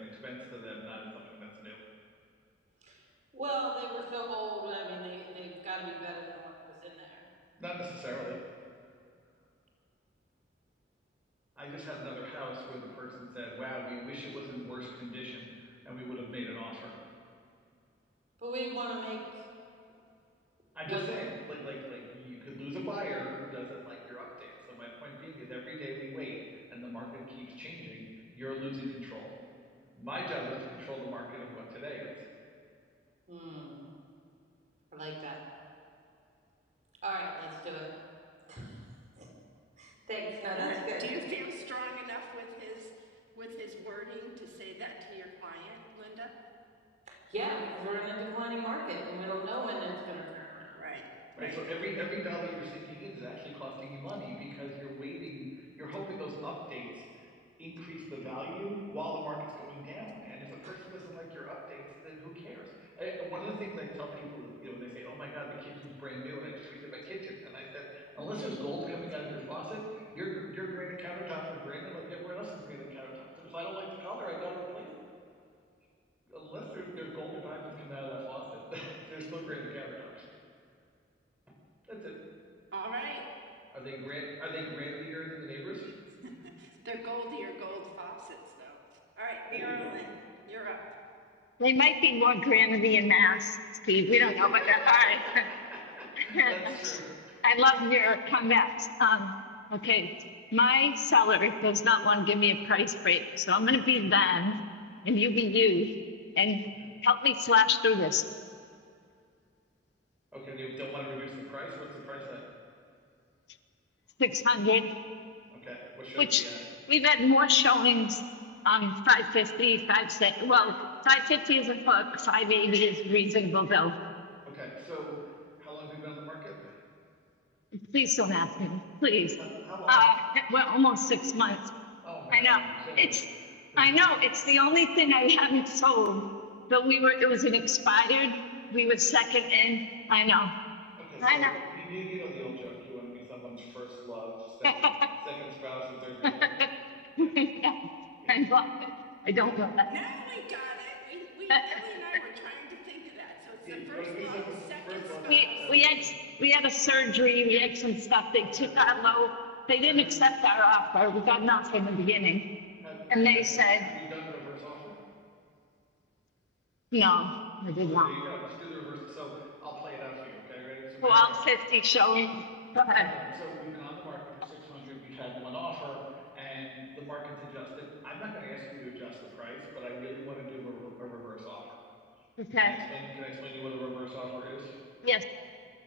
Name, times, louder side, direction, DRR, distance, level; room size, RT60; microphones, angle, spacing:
voice 1, 0.0-1.8 7.6-8.4 11.6-17.0 20.7-26.4 26.7-28.0 28.3-29.3 30.0-32.2 51.4-57.3 57.6-74.9 76.3-80.3 81.9-82.2 83.7-85.9 89.5-89.9 94.1-97.1 106.7-106.9 110.3-112.4 115.5-116.6 124.5-126.8 129.4-129.9 132.0-133.2 133.7-134.0 138.8-139.1 141.0-144.9 145.2-146.5 147.1-147.3 148.2-148.4 149.4-149.5 153.6-154.6 154.8-155.2 155.6-156.1 158.4-158.9 159.8-160.1 162.8-165.0 167.8-171.4 172.8-181.8 182.6-184.8, equal, 10° right, -3 dB, 6.8 m, -42 dB
voice 2, 3.3-7.2 18.4-19.4 20.8-21.0 33.3-33.8 34.9-35.4 37.0-37.9 38.5-38.8 39.2-39.3 39.8-41.0 47.1-50.8 60.6-60.8, right 1 dB, 45° right, 1 dB, 6.0 m, -38 dB
voice 3, 40.5-42.9 43.3-46.3 50.7-51.1 51.4-51.6 82.7-83.2 86.2-88.8 89.2-90.2 90.5-90.8 149.9-153.6 153.9-154.4 154.7-155.6, right 2 dB, 80° right, 0 dB, 3.3 m, -41 dB
voice 4, 91.6-93.6 93.8-95.2 96.2-96.5 97.4-98.7 99.0-99.3 99.7-100.1 100.5-104.6 105.0-105.9 106.4-106.6 107.0-108.2 114.2-114.9 116.2-116.4 116.9-118.2 118.6-120.7 121.0-123.9 127.9-129.3 129.9-130.1 130.5-131.6 132.3-132.6 133.0-133.1 133.8-136.2 136.7-138.4 138.7-139.8 140.1-140.5 141.2-141.5 144.6-144.9 146.2-146.5 147.2-147.7 148.3-148.9 149.2-149.7 151.5-151.6 155.3-156.0 156.4-159.3 159.7-162.4 163.1-163.9 166.9-167.3 167.6-168.1 171.0-172.4 172.7-173.1 182.4-182.7 185.0-185.2, left 5 dB, 70° left, 10 dB, 1.3 m, -24 dB
25.5 x 24.5 x 6.7 m, 2.3 s
head